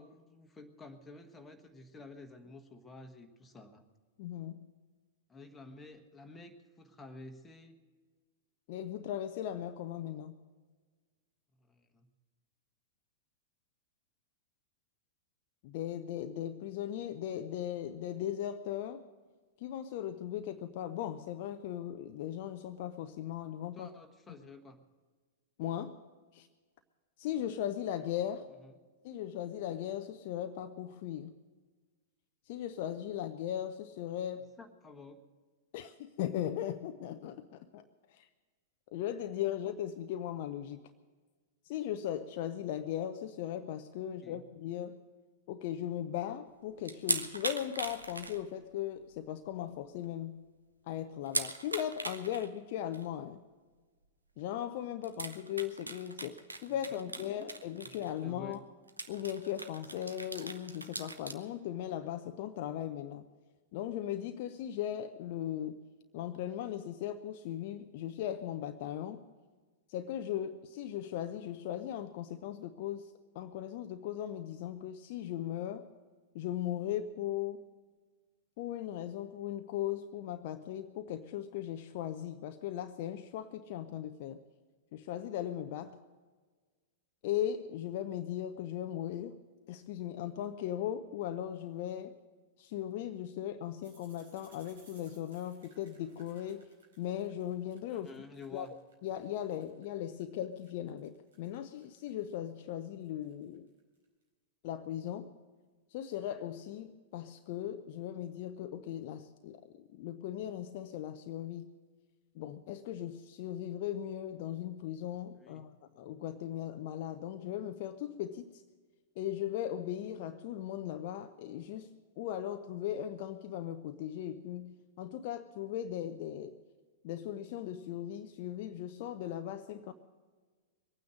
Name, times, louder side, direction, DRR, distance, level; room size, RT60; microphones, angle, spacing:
voice 1, 0.0-3.8 5.3-7.8 11.6-12.1 23.6-24.8 28.6-28.8 34.6-35.2 44.0-44.4 56.7-57.5 57.8-57.9 58.2-58.6 97.9-98.7 115.4-115.6, left 3 dB, 15° left, 5 dB, 1.5 m, -51 dB
voice 2, 4.2-4.6 8.7-10.4 15.6-19.0 19.6-23.9 25.6-26.0 26.3-26.5 27.2-28.5 29.0-31.3 32.5-34.5 35.7-37.9 38.1-38.3 38.9-40.8 41.6-45.0 45.5-50.4 50.9-53.4 54.4-58.6 59.1-63.3 63.7-65.8 66.1-69.2 69.9-75.9 76.3-77.6 78.6-84.4 84.9-86.0 87.2-89.4 89.7-92.2 92.6-96.7 97.0-98.1 98.5-98.7 99.0-103.7 104.6-105.3 105.9-111.7 112.3-118.5 119.2-126.6 127.0-129.9, left 11 dB, 45° left, 9 dB, 0.6 m, -38 dB
sound 1, 46.8-48.8 49.1-49.2 49.7-49.8 50.0-50.1 51.3-52.5 52.9-53.1 54.4-54.5 55.0-58.2 58.5-58.6 58.9-61.3, right 3 dB, 80° right, 0.9 m, -39 dB
sound 2, 93.8-99.8 100.2-104.0, right 3 dB, 65° right, 4.5 m, -64 dB
22.0 x 9.3 x 6.4 m, 1.4 s
figure-of-eight pair, 100°, 0 cm